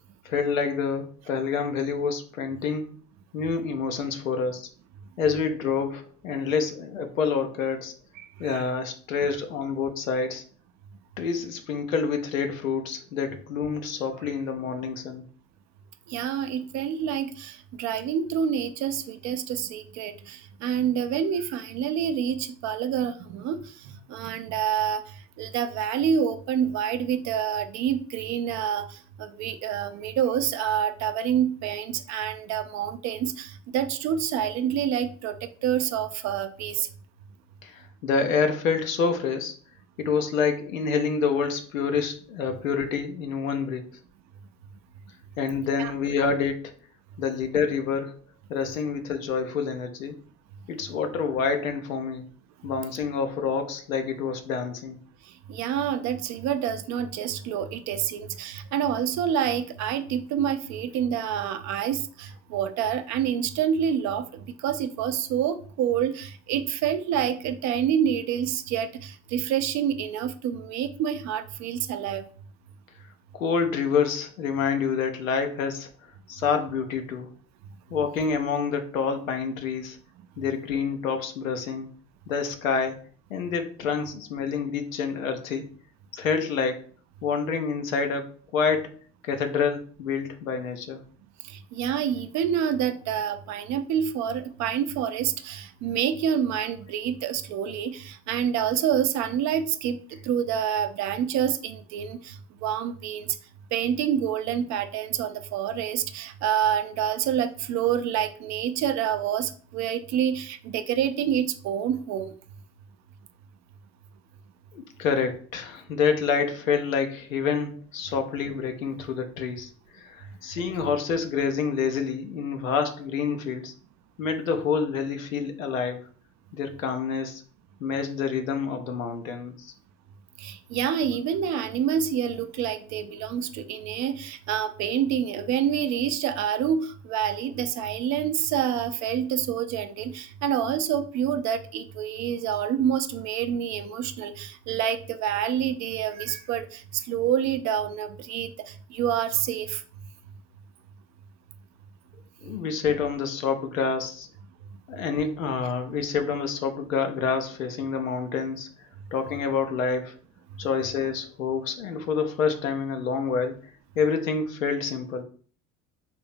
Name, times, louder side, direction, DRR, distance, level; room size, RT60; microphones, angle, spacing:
voice 1, 0.2-2.9 3.3-4.7 5.2-7.9 8.4-10.4 11.2-15.2 37.6-39.5 40.0-43.8 45.4-46.7 47.2-48.2 48.5-50.2 50.7-52.2 52.6-55.0 73.3-75.9 76.3-77.3 77.9-80.0 80.4-81.9 82.3-83.0 83.3-85.7 86.1-86.9 87.2-88.3 88.5-89.0 89.2-91.0 114.7-123.7 124.2-126.1 126.5-127.4 127.8-129.7 152.4-154.3 154.9-158.7 159.1-160.2 160.6-163.6 164.0-165.2, left 5 dB, 80° left, 6 dB, 0.8 m, -27 dB
voice 2, 8.2-8.7 16.1-36.9 45.8-45.9 55.5-72.3 91.4-103.3 103.7-112.3 130.4-149.8, right 9 dB, 45° right, 10 dB, 0.6 m, -27 dB
3.8 x 2.8 x 4.2 m, 0.42 s
hypercardioid pair, 70°, 40 cm